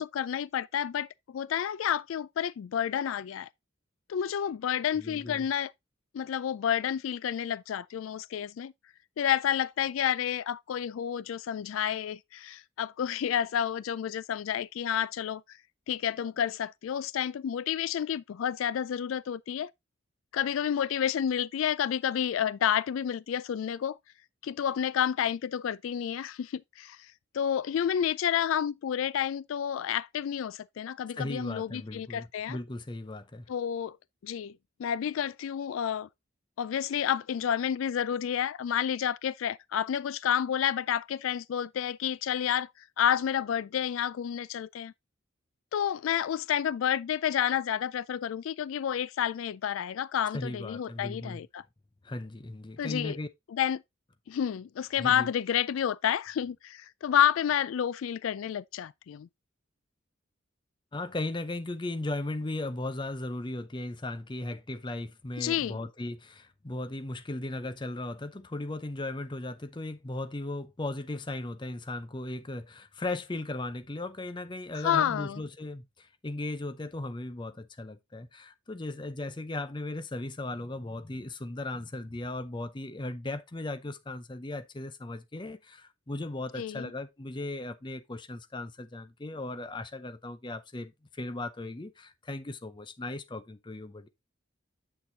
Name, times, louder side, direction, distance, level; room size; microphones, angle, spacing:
voice 1, 0.0-3.5 4.1-5.7 6.1-8.7 9.2-15.4 15.9-19.7 20.3-24.0 24.4-32.6 33.5-34.0 34.2-34.5 34.8-36.1 36.6-42.7 43.0-44.9 45.7-51.6 52.8-53.2 53.5-53.8 54.3-59.3 65.4-65.8 74.8-75.4 86.6-86.9, left 9 dB, 85° left, 0.3 m, -30 dB
voice 2, 4.9-5.5 31.1-33.5 50.3-51.4 52.0-53.3 55.0-55.3 60.9-94.1, left 2 dB, 25° left, 0.6 m, -37 dB
7.7 x 6.8 x 2.7 m
head